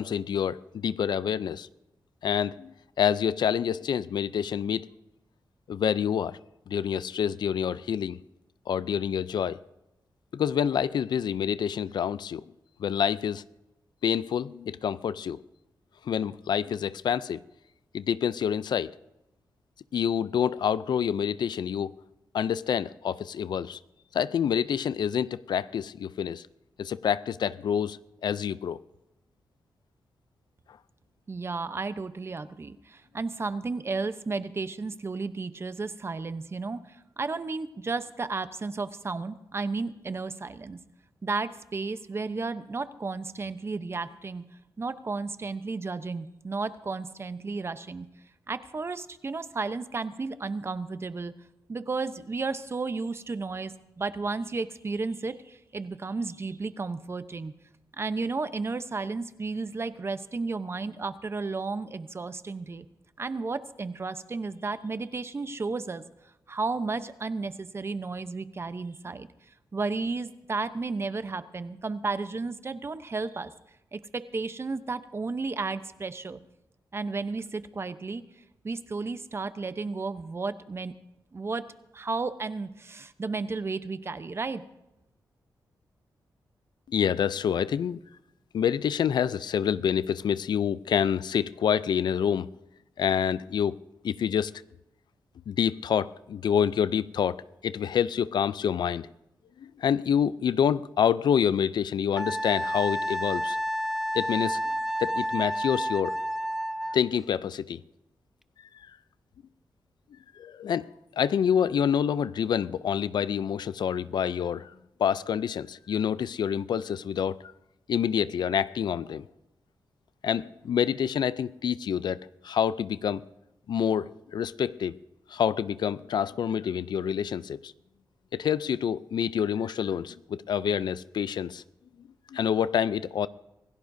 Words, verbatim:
into your deeper awareness. And as your challenges change, meditation meet where you are during your stress, during your healing, or during your joy. Because when life is busy, meditation grounds you. When life is painful, it comforts you. When life is expansive, it deepens your insight. You don't outgrow your meditation, you understand of its evolves. So I think meditation isn't a practice you finish, it's a practice that grows as you grow. Yeah, I totally agree. And something else meditation slowly teaches is silence, you know. I don't mean just the absence of sound, I mean inner silence. That space where you are not constantly reacting, not constantly judging, not constantly rushing. At first, you know, silence can feel uncomfortable because we are so used to noise, but once you experience it, it becomes deeply comforting. And you know, inner silence feels like resting your mind after a long, exhausting day. And what's interesting is that meditation shows us how much unnecessary noise we carry inside. Worries that may never happen, comparisons that don't help us, expectations that only adds pressure. And when we sit quietly, we slowly start letting go of what meant what how and the mental weight we carry, right? Yeah, that's true. I think meditation has several benefits. Means you can sit quietly in a room, and you, if you just deep thought, go into your deep thought, it helps you calms your mind, and you you don't outgrow your meditation. You understand how it evolves. It means that it matures your thinking capacity, and I think you are you are no longer driven b- only by the emotions or by your past conditions. You notice your impulses without immediately on acting on them. And meditation, I think, teach you that how to become more respective, how to become transformative into your relationships. It helps you to meet your emotional wounds with awareness, patience, and over time it all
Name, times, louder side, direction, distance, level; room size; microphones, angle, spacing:
voice 1, 0.0-1.7 2.2-4.9 5.7-6.4 6.7-8.2 8.7-9.6 10.3-12.4 12.8-13.4 14.0-15.4 16.1-17.4 17.9-18.9 19.9-21.9 22.3-23.8 24.1-26.4 26.8-28.8 86.9-88.0 88.5-92.5 93.0-93.8 94.0-94.6 95.5-99.1 99.6-103.6 104.1-104.6 105.0-106.2 106.9-107.8 110.4-110.9 111.2-114.7 115.0-117.4 117.9-119.2 120.2-123.2 123.7-125.0 125.3-127.7 128.3-131.6 132.3-133.3, left 8 dB, 75° left, 0.4 m, -27 dB
voice 2, 31.3-40.8 41.2-44.4 44.8-48.1 48.5-51.3 51.7-57.5 58.0-62.9 63.2-66.0 66.5-69.3 69.7-73.5 73.9-76.4 76.9-78.2 78.6-80.9 81.3-81.6 81.9-84.6, right 3 dB, 35° right, 0.8 m, -33 dB
Wind instrument woodwind instrument, 102.2-107.0, equal, 5° right, 0.5 m, -30 dB
26.5 x 16.5 x 2.7 m
wide cardioid pair, 105°, 8 cm